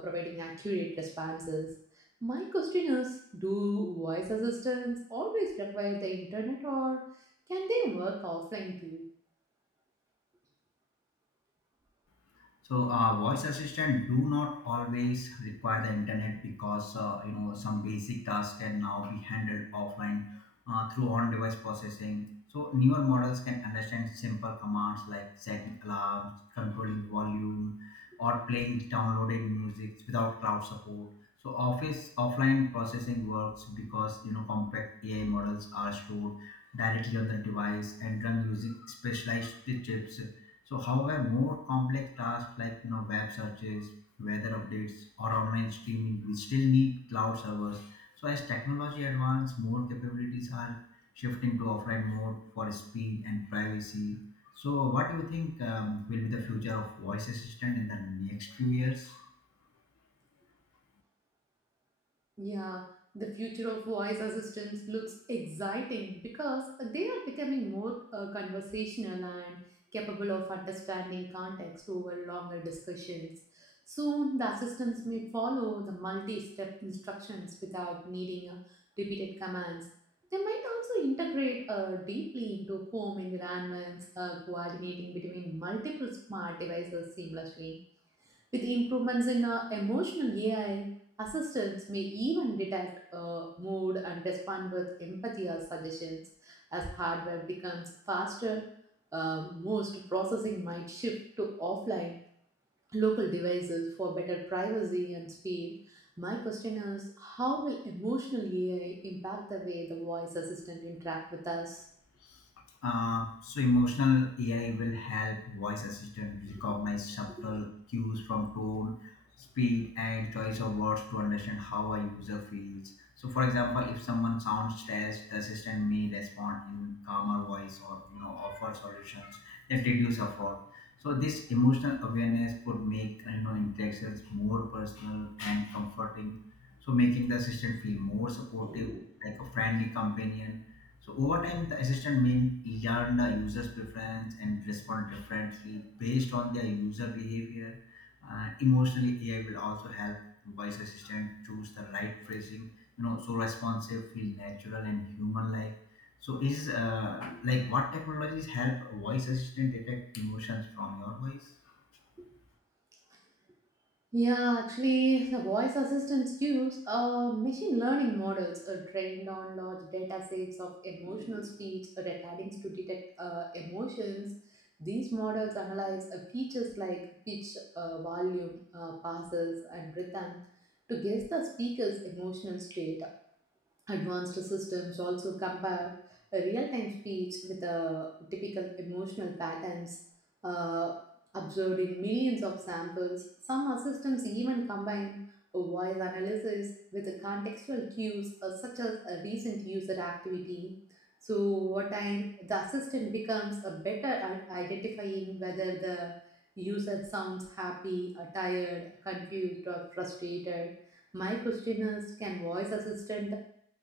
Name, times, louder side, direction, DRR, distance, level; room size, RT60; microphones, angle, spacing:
voice 1, 0.0-1.7 2.2-7.0 7.5-9.1 62.4-62.9 63.1-69.6 69.9-78.6 79.0-79.9 80.3-87.8 88.5-90.9 91.2-98.6 99.1-102.2 102.9-111.8 138.6-139.0 162.2-162.3 164.1-174.3 174.8-180.4 180.9-183.1 183.9-185.9 186.3-190.0 190.4-191.0 191.3-193.2 193.5-195.2 195.5-200.7 201.2-206.1 206.6-210.7 211.1-213.3, right 2 dB, 15° right, -1 dB, 0.4 m, -34 dB
voice 2, 12.7-20.3 20.7-22.3 22.5-31.1 31.4-40.3 40.7-43.9 44.2-50.8 51.2-54.2 54.6-59.2 112.8-119.0 119.6-122.9 123.2-136.4 136.9-138.9 139.2-140.6 141.1-150.2 150.5-152.7 153.0-155.8 156.2-161.5, left 3 dB, 90° left, 4 dB, 0.4 m, -32 dB
2.4 x 2.3 x 3.7 m, 0.65 s
head